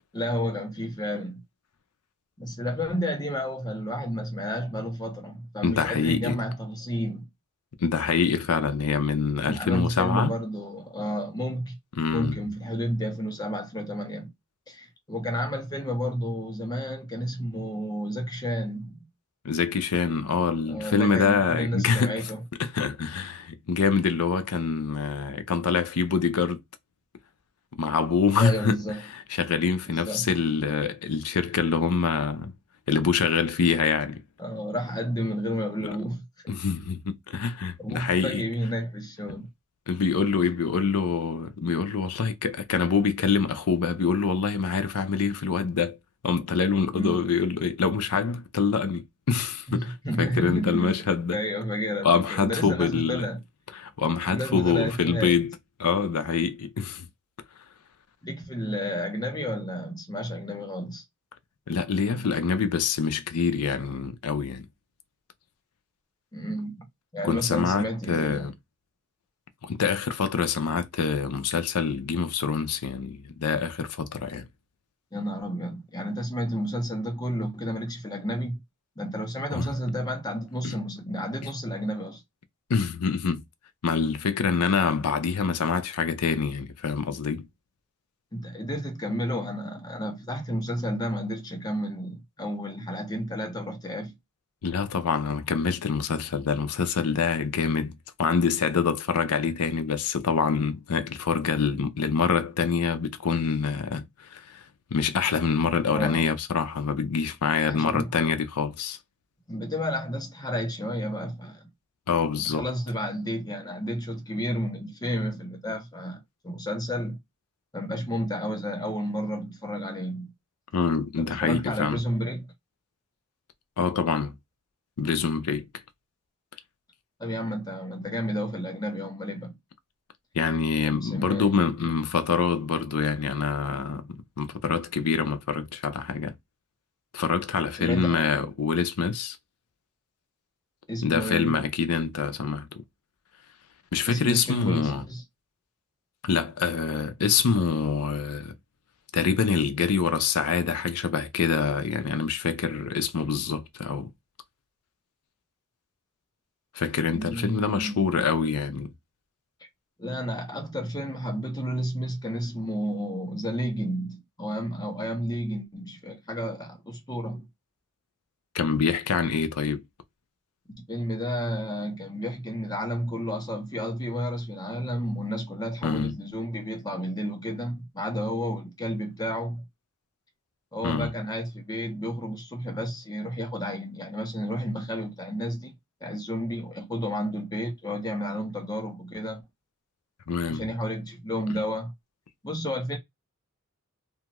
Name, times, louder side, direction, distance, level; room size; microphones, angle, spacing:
voice 1, 0.1-1.4 2.4-7.3 9.4-11.7 12.1-14.3 14.7-19.1 20.7-22.4 28.4-29.1 29.9-30.3 34.4-36.6 37.8-39.5 46.9-47.3 49.7-51.0 51.3-53.4 54.3-55.4 58.2-61.0 66.3-66.8 67.1-68.5 75.1-78.6 79.0-82.2 88.3-94.2 105.9-106.3 107.6-108.1 109.5-111.7 112.4-117.2 117.7-120.3 121.2-122.5 127.2-129.6 130.8-131.9 137.8-138.3 140.9-141.5 144.1-145.2 157.1-158.2 160.0-167.4 170.9-179.6 180.7-185.7 186.0-189.4 190.5-191.9 192.4-193.0, equal, 20° left, 0.8 m, -31 dB
voice 2, 5.6-6.4 7.8-10.3 12.0-12.4 19.4-22.2 22.6-26.6 27.7-28.8 29.1-32.5 32.9-34.2 36.5-38.4 39.9-46.0 46.2-51.4 52.0-53.3 53.8-55.5 55.8-57.1 61.7-64.7 67.2-68.5 69.6-74.5 79.5-79.7 80.6-80.8 82.7-83.4 83.8-87.5 94.6-97.9 98.2-104.6 104.9-109.0 112.1-112.7 120.7-122.0 123.8-124.3 125.0-125.7 130.3-136.3 137.1-139.4 141.0-142.7 143.9-145.0 146.2-148.5 149.1-154.1 156.7-158.9 168.5-169.8 175.8-176.2 180.8-181.1 190.3-190.6 191.5-191.6, left 5 dB, 85° left, 0.5 m, -25 dB
2.7 x 2.4 x 2.9 m
head